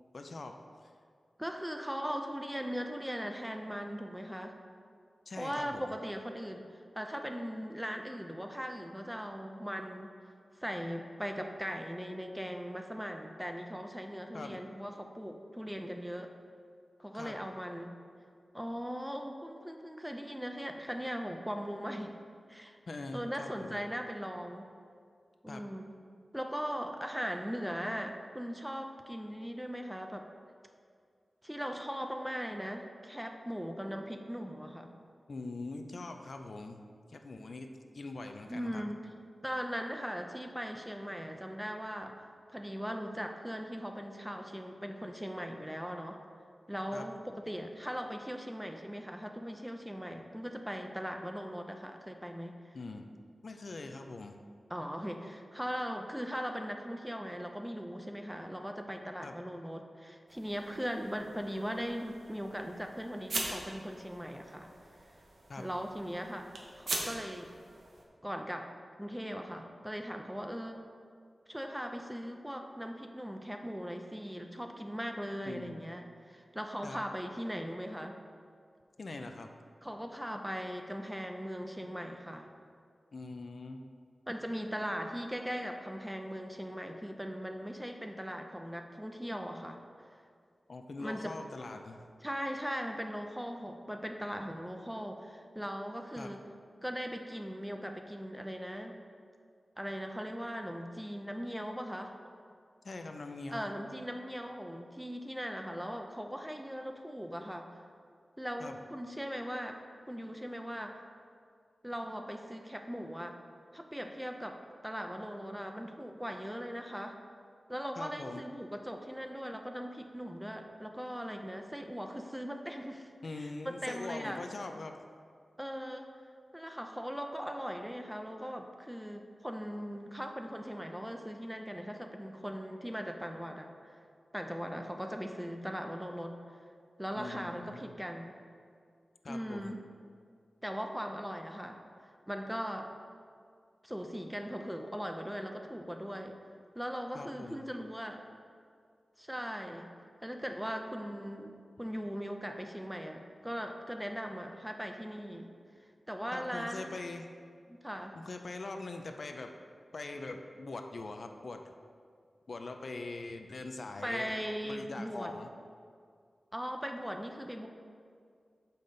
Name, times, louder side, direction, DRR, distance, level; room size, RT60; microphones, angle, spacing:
voice 1, 0.1-0.5 5.3-5.8 14.3-14.6 17.1-17.4 22.9-23.8 25.5-25.6 35.3-36.8 37.1-38.8 46.9-47.1 52.7-53.1 53.4-54.4 59.2-59.3 65.5-65.7 75.5-75.9 76.8-77.0 79.0-79.5 83.1-83.8 90.7-92.1 96.2-96.3 102.8-103.7 108.6-108.8 118.0-118.4 123.2-125.0 137.2-137.9 139.2-139.8 147.1-147.6 156.3-157.3 158.1-159.5 159.9-161.7 162.5-164.3 164.7-165.5, left 3 dB, 60° left, 5 dB, 0.4 m, -42 dB
voice 2, 1.4-4.6 5.4-6.7 7.0-10.1 10.6-16.3 17.0-18.0 18.5-22.1 22.5-22.8 23.1-24.7 25.4-26.0 26.3-30.3 31.4-34.9 38.5-39.0 39.4-42.2 42.5-46.2 46.7-52.5 54.7-64.7 65.6-67.5 68.2-68.7 69.0-70.8 71.5-78.2 79.8-82.5 84.3-89.8 91.0-91.3 92.2-96.4 96.8-99.0 99.8-102.1 103.5-107.7 108.4-109.8 110.1-111.0 111.8-113.4 113.7-117.2 117.7-123.1 123.4-124.4 125.6-126.1 126.5-134.0 134.3-136.4 137.0-138.3 139.3-139.8 140.6-141.8 142.3-142.9 143.8-146.4 146.8-148.2 149.2-149.9 150.2-155.5 156.1-157.0 157.7-158.2 164.0-165.3 166.5-167.7, equal, 5° right, 4 dB, 0.5 m, -39 dB
sound 1, 60.3-68.1, right 2 dB, 90° right, 0.9 m, -43 dB
6.7 x 5.5 x 3.9 m, 2.2 s
wide cardioid pair, 105°, 0 cm